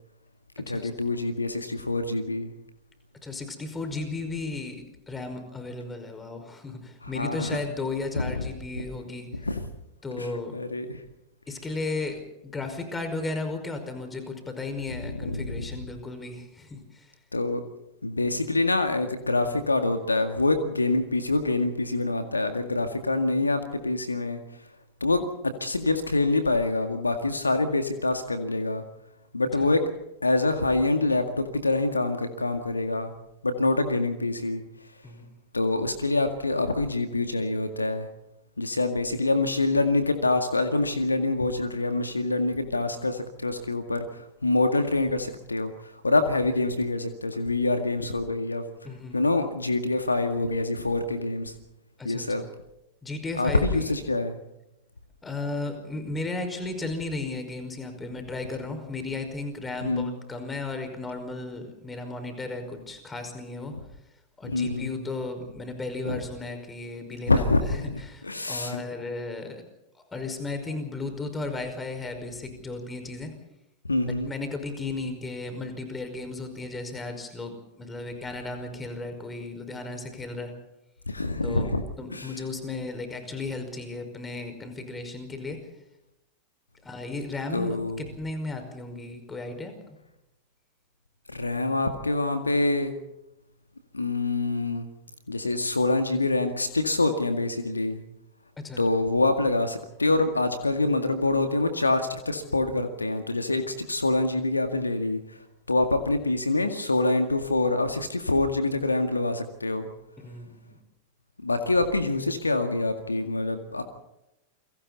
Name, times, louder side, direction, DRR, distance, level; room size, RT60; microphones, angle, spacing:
voice 1, 0.6-2.5 7.0-7.6 8.2-8.5 8.8-8.9 9.4-9.7 10.2-11.0 14.9-15.6 17.3-17.6 18.0-24.4 25.0-28.8 29.3-29.9 30.2-31.3 31.5-33.1 33.4-34.6 35.5-38.1 38.6-48.6 49.1-51.5 52.0-52.4 53.4-54.4 59.8-60.2 64.4-64.9 66.0-66.2 67.3-67.6 68.2-68.8 73.9-74.3 81.1-81.8 82.1-82.4 87.5-88.0 91.3-92.9 93.9-94.9 95.3-98.0 98.8-105.4 105.7-109.9 111.4-113.8, left 2 dB, 80° left, 7 dB, 2.0 m, -26 dB
voice 2, 3.2-9.3 10.0-10.6 11.5-17.1 35.0-35.3 48.8-49.2 52.0-52.5 53.0-54.2 55.2-63.7 64.4-67.5 68.1-69.6 70.1-73.3 74.3-80.5 81.4-81.7 82.0-85.6 86.8-89.7 98.6-98.8 110.2-110.8, left 3 dB, 15° left, 7 dB, 5.2 m, -35 dB
29.0 x 24.0 x 4.1 m, 0.89 s
figure-of-eight pair, 90°, 0 cm